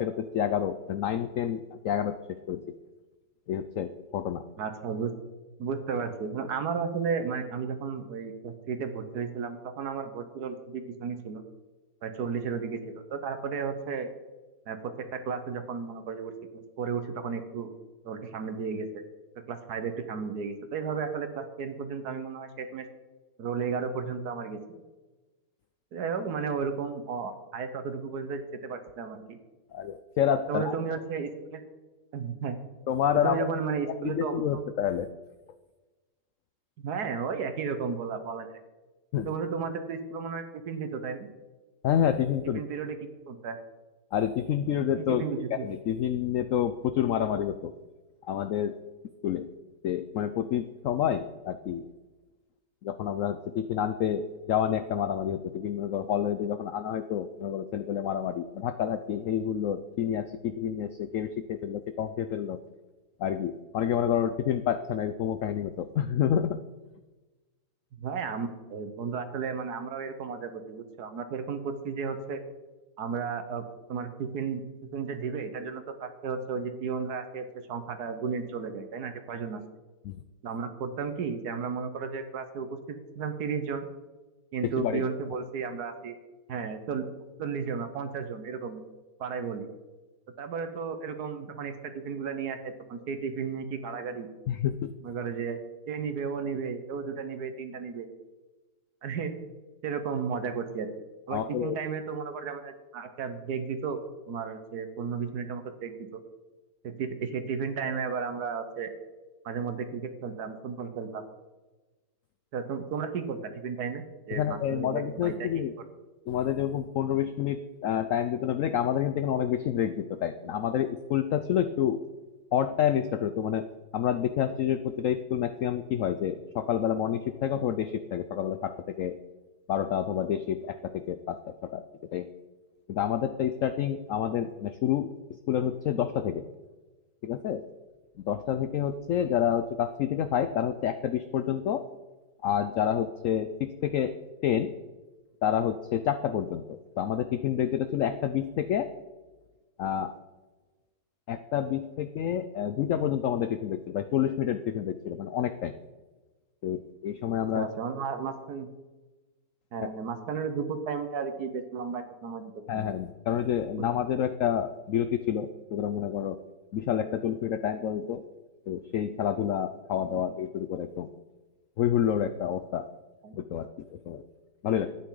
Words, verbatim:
তেরো তেত্রিশ এগারো নাইন টেন এগারো শেষ করেছি। এই হচ্ছে ঘটনা। আচ্ছা, বুঝ- বুঝতে পারছি। না, আমার আসলে মানে আমি যখন ওই ক্লাস থ্রিতে ভর্তি হয়েছিলাম তখন আমার ভর্তি রোল খুবই পিছনে ছিল, প্রায় চল্লিশের ওদিকে ছিল। তো তারপরে হচ্ছে আহ, প্রত্যেকটা ক্লাসে যখন মনে করে যে উঠছি, ক্লাস ফোরে উঠছি তখন একটু রোলটা সামনে দিয়ে গেছে, তো ক্লাস ফাইভে একটু সামনে দিয়ে গেছে। তো এইভাবে আসলে ক্লাস টেন পর্যন্ত আমি মনে হয় শেষমেশ রোল এগারো পর্যন্ত আমার গেছিল। তো যাই হোক, মানে ওইরকম হাইস্ট অতটুকু পর্যন্ত যেতে পারছিলাম আর কি। আর সেরা তো বন্ধু, তুমি হচ্ছে স্কুলে তোমার আর তুমি আমার যখন মানে স্কুলে একসাথে তো শুরু হচ্ছে তাহলে। হ্যাঁ, ওই একই রকম বলা বলা যায়। হুম। তো বন্ধু, তোমাদের তো স্কুলে মনে হয় টিফিন দিত, তাই না? হ্যাঁ হ্যাঁ, টিফিন তো টিফিন দিত। পিরিয়ডে কি কি করতে? আর টিফিন পিরিয়ডে কি তো টিফিন কি দিত কাহিনী, তোমাদের? টিফিনে তো প্রচুর মারামারি হতো আমাদের স্কুলে। যে মানে প্রতি সময় আর কি, যখন আমরা হচ্ছে টিফিন আনতে যাওয়া নিয়ে একটা মারামারি হতো। টিফিন মনে করো কলেজে যখন আনা হয়তো, মনে করো ছেলে পেলে মারামারি, ধাক্কা ধাক্কি, এই হুল্লো, কি নিয়ে আসছে, কি টিফিন নিয়ে এসছে, কে বেশি খেয়ে ফেললো, কে কম খেয়ে ফেললো আর কি। অনেকে মনে করো টিফিন পাচ্ছে না, এরকমও কাহিনী হতো। হ্যাঁ, আম- এই বন্ধু আসলে মানে আমরাও এরকম মজা করছি, বুঝছো? আমরা তো এরকম করছি যে হচ্ছে আমরা আহ, তোমার টিফিন টিফিন যে দিবে এটার জন্য তো ফার্স্টে হচ্ছে ওই যে পিয়নরা আসে হচ্ছে সংখ্যাটা গুণে চলে যায়, তাই না, যে কয়জন আছে। তো আমরা করতাম কি, যে আমরা মনে করো যে ক্লাসে উপস্থিত ছিলাম তিরিশ জন, কিন্তু দেখতে পারি। পিয়নকে বলছি আমরা আছি হ্যাঁ চল- চল্লিশ জন বা পঞ্চাশ জন এরকম পাড়ায় বলি। তো তারপরে তো এরকম যখন এক্সট্রা টিফিন গুলা নিয়ে আসে তখন সেই টিফিন নিয়ে কি কাড়াকাড়ি, মনে করে যে এ নিবে, ও নিবে, ও দুটা নিবে, তিনটা নিবে, মানে সেরকম মজা করছি আর কি। আবার আমাদের টিফিন টাইমে তো মনে করো যে আমাদের একটা ব্রেক দিত, তোমার হচ্ছে পনেরো বিশ মিনিটের মতো ব্রেক দিত। সেই টিফ- সেই টিফিন টাইমে আবার আমরা হচ্ছে মাঝে মধ্যে ক্রিকেট খেলতাম, ফুটবল খেলতাম। তো তোম- তোমরা কি করতা টিফিন টাইমে, যে এখানে মাঝে মধ্যে মজার ব্রেক বিষয় হচ্ছে পাইতা কি, কি কি করতে? তোমাদের যেরকম পনেরো বিশ মিনিট টাইম দিত না ব্রেক, আমাদের কিন্তু এখানে অনেক বেশি ব্রেক দিত টাইম। আমাদের স্কুলটা ছিল একটু অড টাইম স্টার্ট হতো। মানে আমরা দেখে আসছি যে প্রতিটা স্কুল ম্যাক্সিমাম কি হয়, যে সকালবেলা মর্নিং শিফট থাকে অথবা ডে শিফট থাকে, সকালবেলা সাতটা থেকে বারোটা, অথবা ডে শিফট একটা থেকে পাঁচটা ছটা আর কি, যেটাই। কিন্তু আমাদেরটা স্টার্টিং, আমাদের মানে শুরু স্কুলের হচ্ছে দশটা থেকে, ঠিক আছে। দশটা থেকে হচ্ছে যারা হচ্ছে ক্লাস থ্রি থেকে ফাইভ তারা হচ্ছে একটা বিশ পর্যন্ত, আর যারা হচ্ছে সিক্স থেকে টেন তারা হচ্ছে চারটা পর্যন্ত। তো আমাদের টিফিন ব্রেক যেটা ছিল একটা বিশ থেকে আহ একটা বিশ থেকে আহ, দুইটা পর্যন্ত আমাদের টিফিন ব্রেক ছিল, প্রায় চল্লিশ মিনিটের টিফিন ব্রেক ছিল, মানে অনেক টাইম। তো এই সময় আমরা, আচ্ছা আচ্ছা, মানে মা- মাঝখানে, হ্যাঁ হ্যাঁ, মাঝখানের দুপুর টাইমটা আর কি বেশ লম্বা একটা সময় দিতে হ্যাঁ পারবে। হ্যাঁ, কারণ ওই যে নামাজেরও একটা বিরতি ছিল, সুতরাং মনে করো বিশাল একটা চল্লিশ মিনিটের টাইম দেওয়া হতো। তো সেই খেলাধুলা, খাওয়া দাওয়া থেকে শুরু করে একদম হই হুল্লোড় একটা অবস্থা হতো আর কি। ওই সময় ভালোই লাগতো।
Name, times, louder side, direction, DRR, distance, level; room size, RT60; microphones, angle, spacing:
voice 1, 0.0-2.7 3.5-4.4 29.7-30.8 32.9-33.4 34.0-35.1 39.1-39.3 41.8-42.6 44.1-45.2 45.5-47.7 48.3-48.7 49.2-49.5 49.8-51.8 52.8-62.6 63.2-66.6 80.0-80.2 84.8-85.1 94.5-94.9 101.3-101.8 114.3-115.7 116.3-122.0 122.5-123.6 123.9-129.2 129.7-131.8 132.1-132.3 132.9-135.1 135.5-136.4 137.2-137.6 138.3-141.9 142.4-144.2 144.4-144.7 145.4-148.9 149.8-150.1 151.3-155.7 156.6-157.7 159.8-159.9 162.7-166.4 166.7-168.2 168.7-171.1 171.8-172.9 173.3-173.7 174.1-174.2 174.6-174.9, left 9 dB, 80° left, 10 dB, 0.7 m, -28 dB
voice 2, 4.6-5.1 5.6-11.4 12.0-14.1 14.7-17.7 18.0-19.0 19.5-22.8 23.4-24.8 25.9-29.4 30.5-31.6 32.1-32.6 33.2-34.6 36.8-38.6 39.2-41.3 42.5-43.0 43.3-43.6 45.0-45.7 68.0-72.4 73.0-74.6 74.9-79.6 80.4-83.9 84.5-86.1 86.5-87.0 87.4-88.8 89.2-89.7 90.4-94.3 95.0-95.6 95.9-98.1 99.0-99.4 99.8-100.9 101.3-104.0 104.3-106.2 106.8-108.9 109.4-111.2 112.5-115.5 134.4-134.5 157.5-158.7 159.7-162.9 170.1-170.2 173.2-173.3, right 5 dB, 65° right, 9 dB, 1.4 m, -34 dB
11.5 x 9.3 x 3.9 m, 1.2 s
omnidirectional pair, 1.9 m